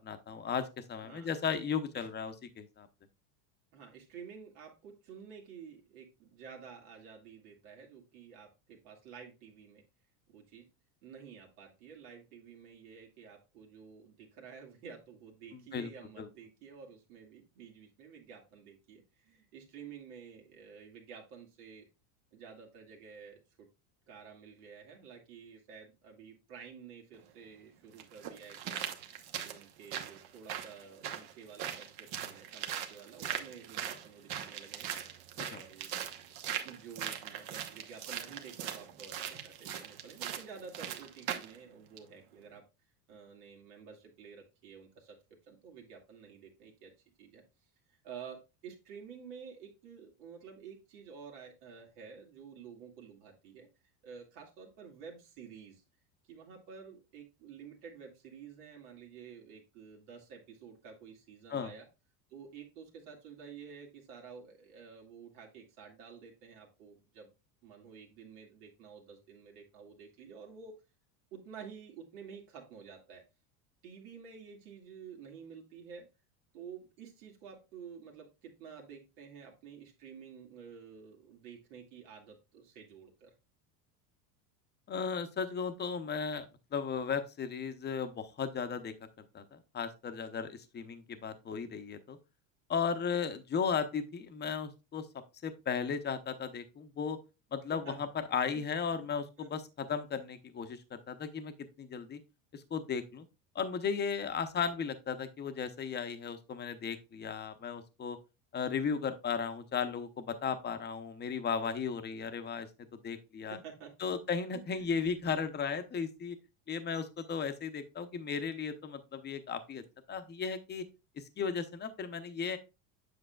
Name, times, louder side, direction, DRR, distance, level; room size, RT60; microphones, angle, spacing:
voice 1, 0.0-2.9 15.5-15.9 16.2-16.3 35.5-35.6 61.5-61.7 84.9-88.9 89.3-92.2 92.7-97.2 97.5-101.5 101.8-102.2 102.5-103.2 103.5-108.2 108.5-112.7 113.0-113.6 114.0-116.4 116.7-120.8 121.2-122.6, left 6 dB, 25° left, 10 dB, 0.7 m, -35 dB
voice 2, 1.0-1.3 1.9-2.1 3.7-9.8 10.3-10.7 11.0-21.9 22.3-23.7 24.1-28.9 29.4-34.9 35.4-35.9 36.6-42.6 43.1-45.2 45.5-46.9 47.2-47.4 48.0-53.7 54.0-55.8 56.2-61.9 62.3-67.3 67.6-70.8 71.3-73.2 73.8-76.1 76.5-83.3 97.7-98.0 98.5-99.1 99.4-99.5 113.5-114.1 114.5-115.0 115.3-115.4, right 6 dB, 80° right, 1 dB, 2.1 m, -51 dB
sound 1, 27.1-27.2 28.0-41.6 42.0-42.1, right 9 dB, 55° right, 1.0 m, -40 dB
7.7 x 6.0 x 2.3 m, 0.27 s
supercardioid pair, 115°, 45 cm